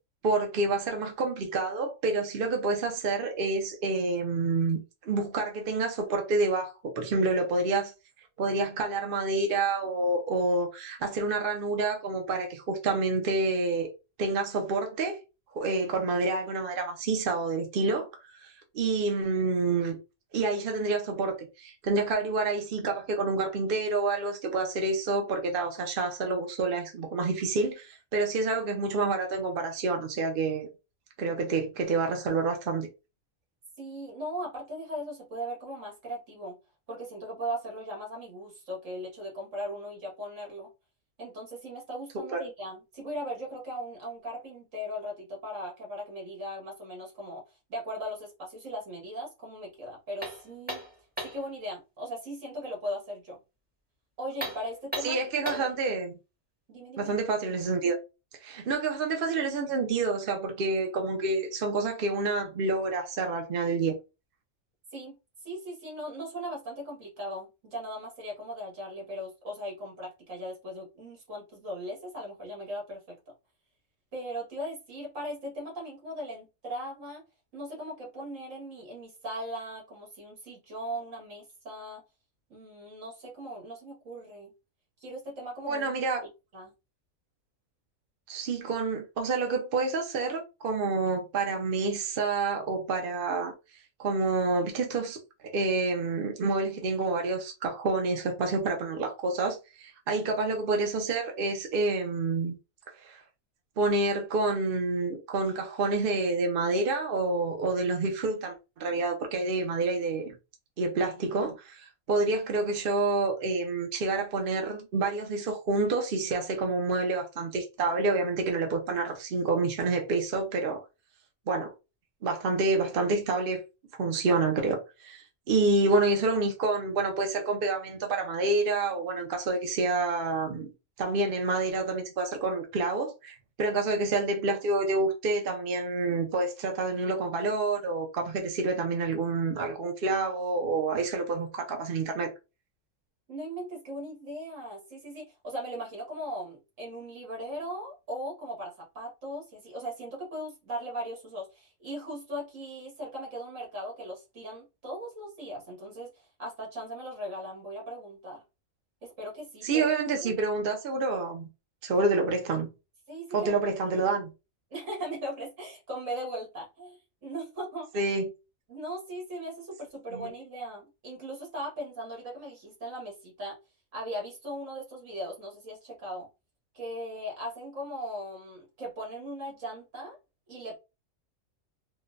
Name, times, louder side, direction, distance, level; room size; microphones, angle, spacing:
voice 1, 0.2-4.8 5.1-7.9 8.4-13.9 14.2-15.2 15.5-18.1 18.3-20.0 20.3-30.7 31.2-32.9 42.3-42.4 55.0-56.1 57.0-58.0 58.4-64.0 85.7-86.2 88.3-93.5 94.0-102.5 103.0-103.2 103.8-110.4 110.8-120.8 121.5-121.7 122.2-123.6 124.0-130.7 131.0-142.3 159.6-161.5 161.8-162.7 163.3-164.3 167.9-168.3 170.1-170.3, right 3 dB, 50° right, 0.7 m, -28 dB
voice 2, 33.8-36.6 36.9-40.7 41.2-47.4 47.7-50.9 51.2-53.4 54.2-55.7 56.7-57.1 64.9-65.2 65.4-73.2 74.1-77.2 77.5-82.0 82.5-84.5 85.0-85.9 86.5-86.7 143.3-158.4 159.0-159.9 160.2-160.3 163.1-164.2 164.7-168.1 168.7-173.6 173.9-176.3 176.7-180.2 180.5-180.8, equal, 65° right, 1.7 m, -38 dB
sound 1, 50.2-51.5 54.3-55.8, right 1 dB, 5° right, 1.1 m, -37 dB
3.7 x 2.2 x 2.5 m
omnidirectional pair, 1.4 m